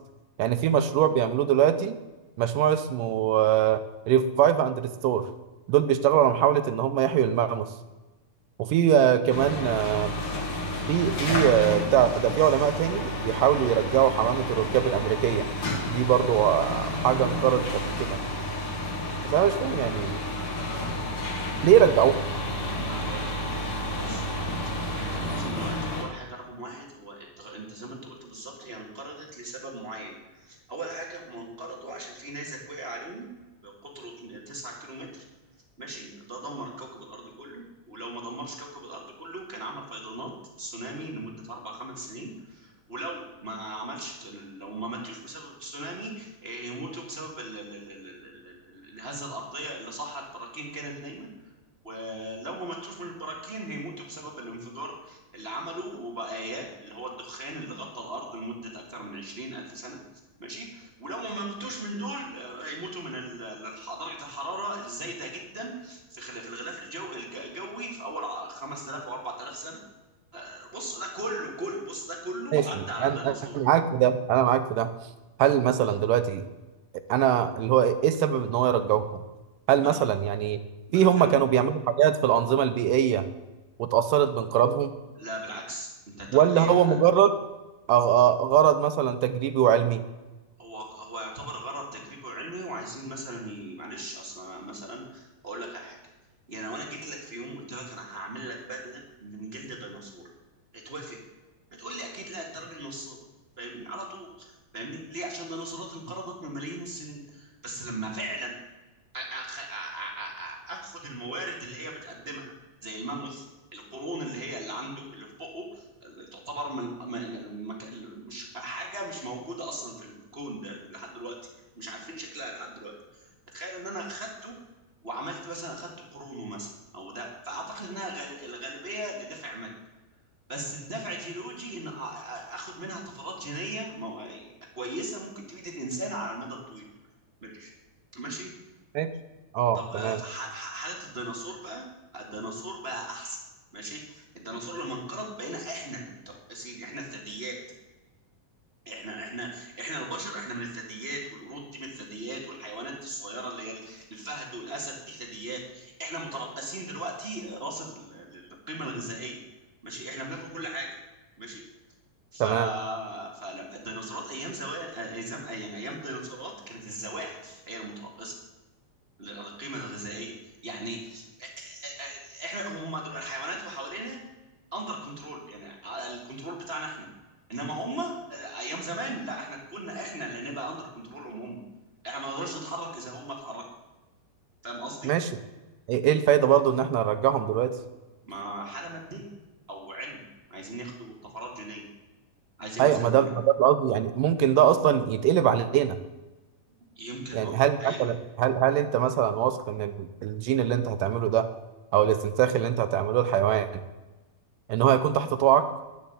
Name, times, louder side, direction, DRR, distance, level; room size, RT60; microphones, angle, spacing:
voice 1, 0.4-2.0 2.4-5.3 5.7-7.7 8.6-10.1 10.9-15.5 15.9-18.2 19.3-20.2 21.6-22.2 72.5-72.6 73.0-74.9 75.4-76.5 77.1-79.2 79.7-80.6 80.9-83.3 83.8-84.9 86.3-87.3 87.9-90.0 139.0-139.1 139.5-140.2 162.4-162.7 185.0-185.3 185.9-187.7 192.8-196.0 197.3-201.5 201.9-203.7 204.7-205.7, right 10 dB, 80° right, 11 dB, 2.3 m, -22 dB
sound 1, 9.3-26.0, left 1 dB, 45° left, 2.6 m, -31 dB
voice 2, 22.8-23.3 23.9-24.2 24.9-33.3 33.6-35.2 35.8-40.3 40.6-51.3 51.8-60.0 60.4-69.8 70.3-73.6 79.8-80.0 80.9-81.3 85.2-87.0 90.6-96.0 96.5-100.2 100.7-101.2 101.7-103.2 103.6-108.6 109.1-112.5 112.8-113.4 113.7-121.3 121.7-122.9 123.5-124.6 125.0-126.7 126.9-129.7 130.5-136.8 137.4-137.7 138.1-138.5 139.7-141.8 142.1-143.4 143.7-147.6 148.8-159.4 159.8-160.9 161.4-161.6 162.3-168.3 169.2-170.3 170.6-174.2 174.7-177.1 177.5-181.6 182.0-183.6 184.6-185.1 188.2-189.3 189.7-191.8 192.6-193.3 197.0-198.1, right 1 dB, 25° right, 0 dB, 1.4 m, -38 dB
11.5 x 7.1 x 7.9 m, 1.1 s
omnidirectional pair, 3.9 m